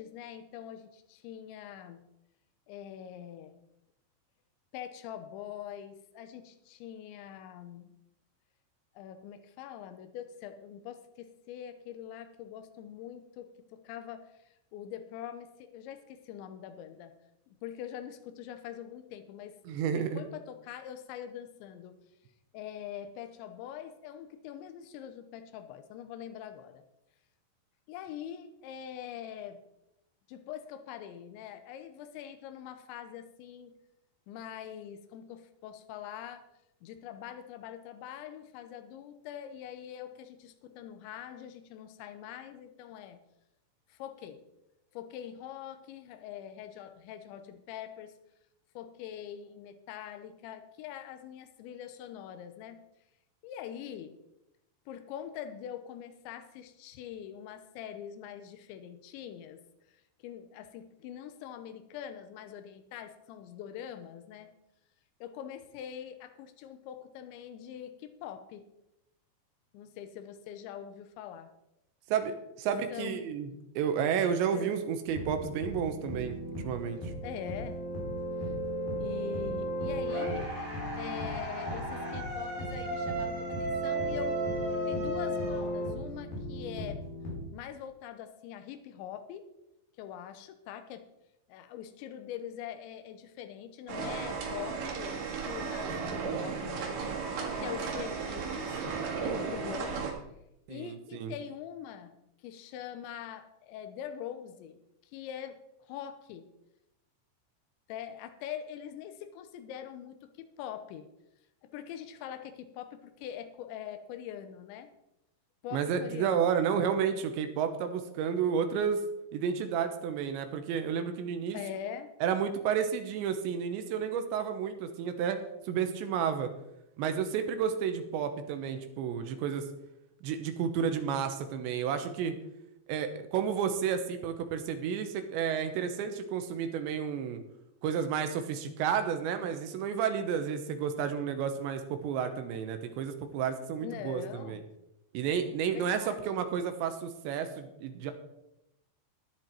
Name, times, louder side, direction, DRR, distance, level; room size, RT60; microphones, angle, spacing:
voice 1, 0.0-2.0 2.7-3.6 4.7-7.9 9.0-14.3 14.7-17.1 17.5-19.6 20.0-22.0 22.5-26.8 27.9-29.6 30.3-33.7 34.3-36.5 36.8-43.2 43.9-44.4 44.9-48.1 48.8-52.8 53.4-54.2 54.9-59.6 60.2-64.5 65.2-68.6 69.7-71.5 72.9-73.3 74.5-74.8 77.2-77.8 78.4-78.5 79.0-80.6 81.0-84.5 84.9-87.0 87.5-89.4 90.0-91.0 91.5-97.2 97.6-98.7 99.2-100.0 100.7-102.2 102.4-104.8 105.1-106.5 107.9-111.1 111.6-114.9 115.6-116.5 121.5-122.1 143.8-144.6 145.7-146.5, left 9 dB, 85° left, 8 dB, 3.1 m, -43 dB
voice 2, 19.7-20.2 72.1-73.5 73.8-77.1 100.7-101.3 115.7-119.0 119.3-121.6 122.2-125.4 125.7-126.5 127.0-129.7 130.2-132.4 132.9-137.4 137.8-144.6 145.1-148.1, right 7 dB, 80° right, 8 dB, 3.2 m, -31 dB
sound 1, 75.1-87.4, equal, 55° left, 4.8 m, -36 dB
sound 2, 80.1-86.2, right 2 dB, 20° right, 3.9 m, -36 dB
sound 3, 93.9-100.1, right 5 dB, 55° right, 2.7 m, -35 dB
12.0 x 10.5 x 4.6 m, 0.86 s
omnidirectional pair, 5.4 m